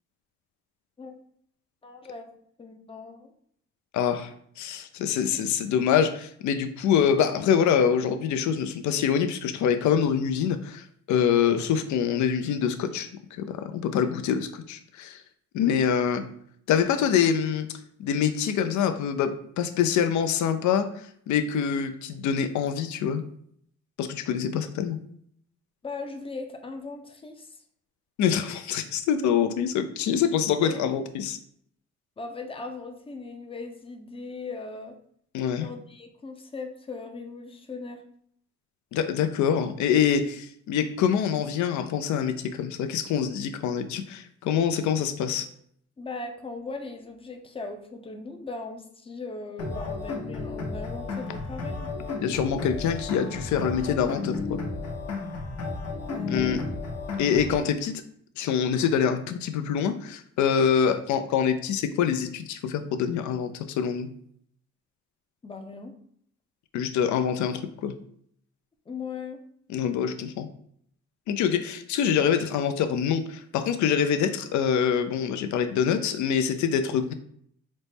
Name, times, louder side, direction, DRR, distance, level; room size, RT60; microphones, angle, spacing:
voice 1, 1.8-2.3 2.6-3.3 5.3-5.4 25.8-27.5 30.6-30.9 32.2-35.0 35.6-38.0 46.0-51.9 56.1-56.6 65.4-65.9 68.9-69.4, left 3 dB, 20° left, 5 dB, 0.5 m, -38 dB
voice 2, 3.9-15.2 15.5-16.2 16.7-17.7 18.0-23.3 24.0-25.0 28.2-31.4 35.3-35.7 38.9-45.5 52.2-54.6 56.3-56.6 57.2-58.0 58.4-64.1 66.7-67.9 69.7-70.5 71.3-77.1, left 8 dB, 70° left, 9 dB, 0.5 m, -25 dB
sound 1, 49.6-57.6, left 3 dB, 55° left, 0.9 m, -33 dB
4.1 x 2.1 x 3.3 m, 0.66 s
cardioid pair, 90°, 30 cm